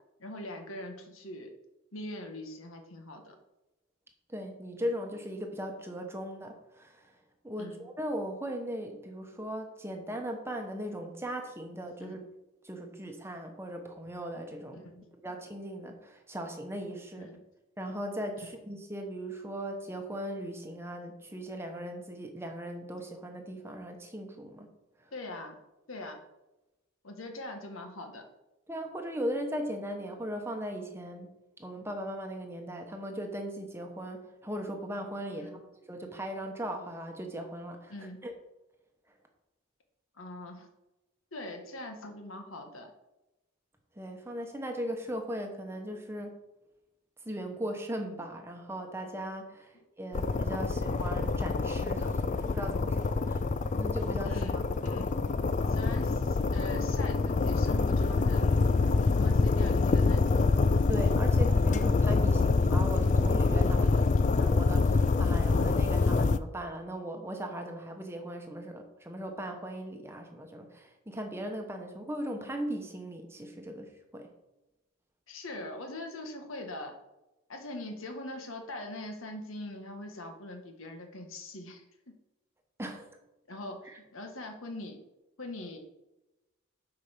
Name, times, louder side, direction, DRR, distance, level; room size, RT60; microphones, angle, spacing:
voice 1, 0.2-1.5 1.9-3.4 7.6-7.8 12.0-12.2 14.7-15.1 17.2-17.4 25.1-25.5 25.9-26.2 27.0-28.2 35.3-35.6 37.9-38.2 40.1-40.7 41.3-42.9 49.7-49.8 54.2-55.2 55.7-58.7 59.2-60.5 63.9-64.1 75.3-76.9 77.5-82.1 83.5-85.0 85.4-85.8, left 1 dB, 80° left, 4 dB, 1.5 m, -42 dB
voice 2, 4.3-7.1 7.4-12.2 12.6-14.8 15.2-17.4 17.8-24.7 28.7-31.3 31.6-35.6 35.9-37.9 38.2-38.3 44.0-46.4 47.2-53.4 53.8-55.0 60.9-74.3 82.8-83.2 83.8-84.0, equal, 10° right, 3 dB, 1.0 m, -38 dB
sound 1, 50.1-66.4, left 3 dB, 35° left, 0.3 m, -26 dB
8.3 x 5.1 x 6.0 m, 1.0 s
head